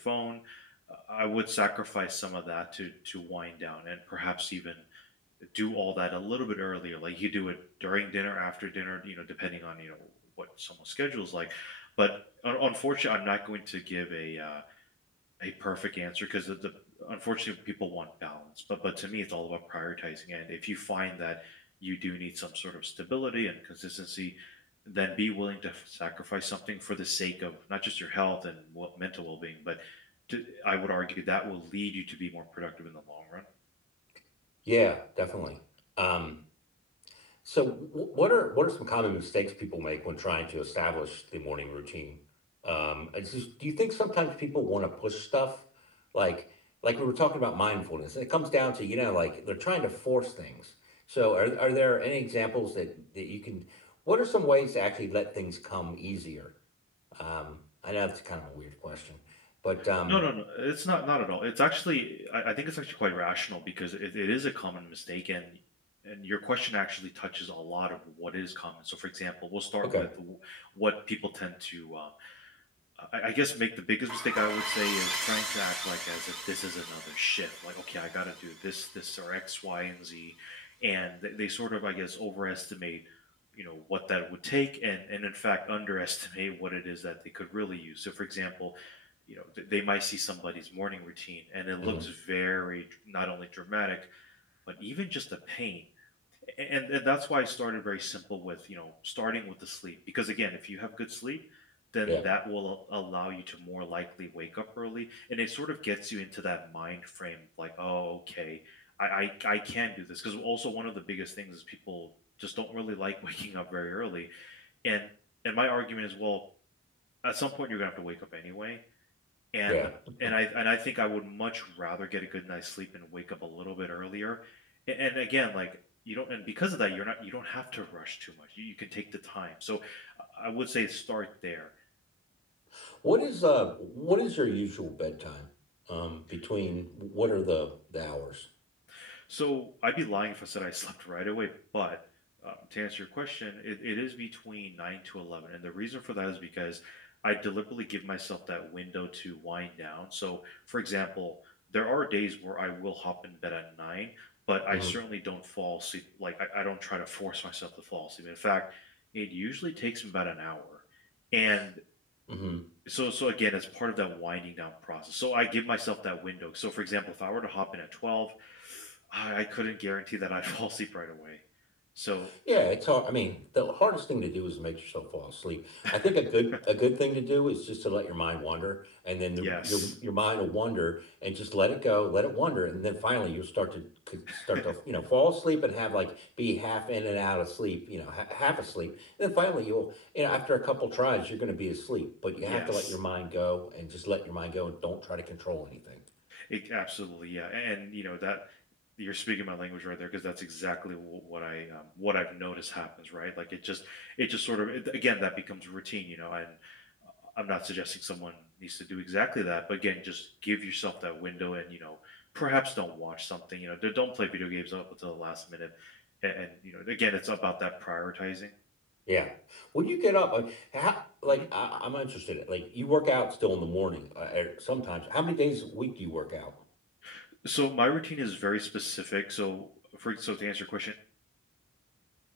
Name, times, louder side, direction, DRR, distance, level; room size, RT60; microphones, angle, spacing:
voice 1, 0.0-5.1 5.5-10.1 10.4-12.1 12.4-14.6 15.4-16.7 17.0-24.6 24.9-33.4 59.8-65.6 66.0-72.6 73.0-83.2 83.6-94.4 94.7-95.8 96.6-101.6 101.9-112.1 112.4-115.1 115.4-116.4 117.2-118.8 119.5-119.9 120.2-124.6 124.9-125.7 126.1-131.7 136.3-136.5 138.9-142.0 142.4-151.3 151.7-160.8 161.3-161.7 162.9-171.4 172.0-172.3 175.8-176.1 179.4-179.9 184.3-184.6 192.4-193.0 196.3-198.6 199.0-218.5 227.0-229.7 230.0-230.9, left 2 dB, 60° left, 4 dB, 1.3 m, -34 dB
voice 2, 34.7-35.6 36.0-36.3 37.4-42.1 42.6-45.6 46.1-46.3 46.8-50.7 51.1-56.5 57.1-57.6 57.8-59.2 59.6-60.1 69.9-70.0 91.8-92.0 102.1-102.2 119.7-119.9 132.7-135.4 135.9-138.5 154.7-154.9 162.3-162.6 172.5-196.0 219.1-226.5, left 1 dB, 30° left, 6 dB, 3.0 m, -30 dB
sound 1, 74.1-79.4, right 1 dB, ahead, 1.7 m, -37 dB
18.5 x 7.4 x 4.3 m, 0.41 s
head